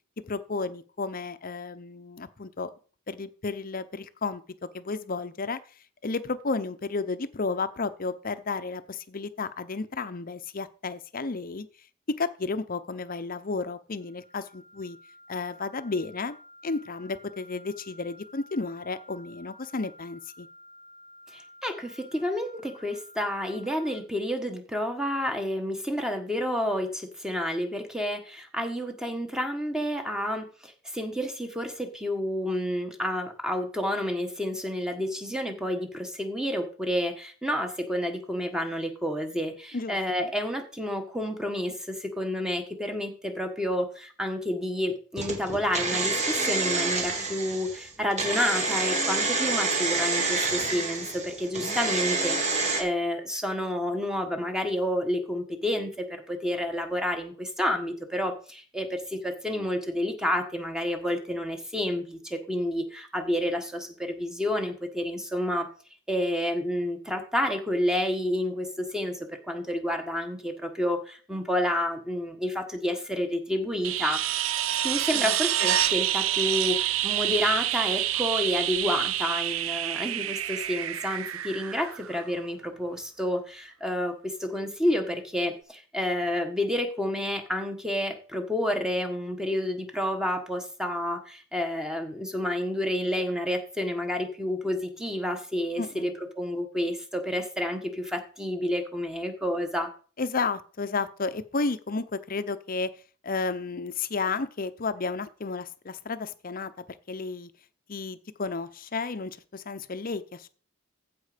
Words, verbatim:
ti proponi come, ehm, appunto per il per il per il compito che vuoi svolgere, le proponi un periodo di prova proprio per dare la possibilità ad entrambe, sia a te sia a lei, di capire un po' come va il lavoro. Quindi nel caso in cui, ehm, vada bene, entrambe potete decidere di continuare o meno. Cosa ne pensi? Ecco, effettivamente questa idea del periodo di prova, ehm, mi sembra davvero eccezionale, perché aiuta entrambe a sentirsi forse più, mhmm, a autonome, nel senso nella decisione poi di proseguire oppure no, a seconda di come vanno le cose. Ehm, Giusto. È un ottimo compromesso secondo me, che permette proprio anche di intavolare una discussione in maniera più ragionata, ecco, anche più matura in questo senso, perché giustamente, ehm, sono nuova, magari ho le competenze per poter lavorare in questo ambito, però, ehm, per situazioni molto delicate magari a volte non è semplice, quindi avere la sua supervisione, poter insomma, ehm, mhmm, trattare con lei in questo senso, per quanto riguarda anche proprio un po' la mhmm, il fatto di essere retribuita, mi sembra forse la scelta più moderata, ecco, e adeguata in in questo senso. Anzi, ti ringrazio per avermi proposto, uhm, questo consiglio perché, ehm, vedere come anche proporre un periodo di prova possa, ehm, insomma indurre in lei una reazione magari più positiva se se le Mh-mh. propongo questo, per essere anche più fattibile come cosa. Esatto, esatto. E poi comunque credo che, ehm, sia anche tu abbia un attimo la s la strada spianata perché lei ti ti conosce in un certo senso, è lei che ha sc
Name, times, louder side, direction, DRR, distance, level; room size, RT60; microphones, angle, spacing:
voice 1, 0.3-2.7 3.1-5.6 6.0-11.7 12.1-15.0 15.3-16.4 16.6-20.5 39.7-40.0 75.1-75.4 95.8-96.1 100.2-102.9 103.2-106.7 107.1-107.5 107.9-110.5, left 4 dB, 45° left, 13 dB, 0.8 m, -32 dB
sound 1, 14.0-23.9, left 1 dB, 60° right, 5.3 m, -52 dB
voice 2, 21.3-65.7 66.1-74.2 74.8-99.9, left 1 dB, 5° right, 5 dB, 1.4 m, -30 dB
sound 2, 45.2-52.8, right 3 dB, 35° right, 1.9 m, -28 dB
sound 3, 73.8-82.5 84.9-85.0, right 12 dB, 85° right, 0.5 m, -28 dB
15.0 x 5.2 x 5.1 m, 0.40 s
head